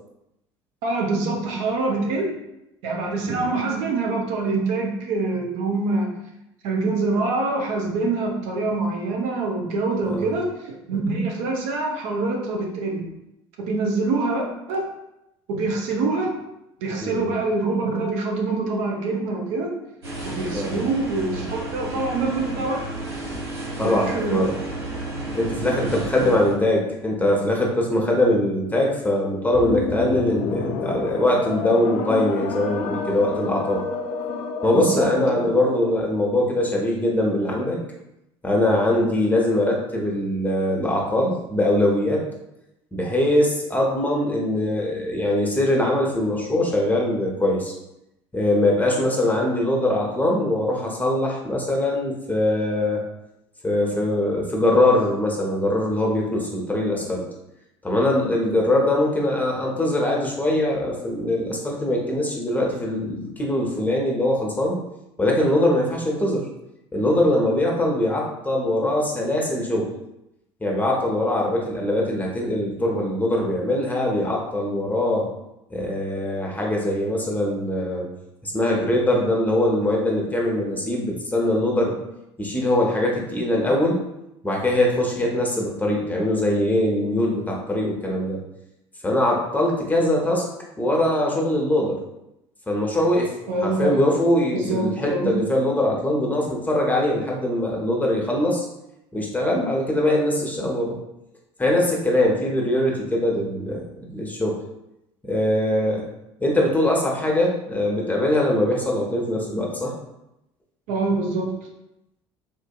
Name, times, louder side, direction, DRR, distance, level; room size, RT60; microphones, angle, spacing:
voice 1, 0.8-2.3 2.8-6.1 6.6-13.1 13.6-14.8 15.5-16.3 16.8-19.7 20.2-22.8 23.8-24.4 26.2-26.5 34.7-35.5 93.5-93.9 94.5-95.4 110.9-111.5, right 3 dB, 55° right, 0 dB, 0.6 m, -25 dB
sound 1, 20.0-26.5, right 2 dB, 75° right, 1.1 m, -32 dB
voice 2, 23.8-24.5 25.3-33.8 34.6-37.8 38.4-42.2 42.9-47.7 48.3-53.0 53.6-57.3 57.8-64.8 65.2-66.5 66.9-69.9 70.6-75.3 75.7-78.1 78.4-82.0 82.4-84.0 84.4-88.4 89.0-90.5 90.8-92.0 92.7-98.7 99.1-101.0 101.6-104.6 105.2-106.1 106.4-109.9, left 1 dB, 10° left, -2 dB, 0.8 m, -22 dB
sound 2, 29.5-36.0, left 5 dB, 55° left, 0.4 m, -29 dB
3.7 x 2.6 x 2.2 m, 0.86 s
figure-of-eight pair, 60°, 14 cm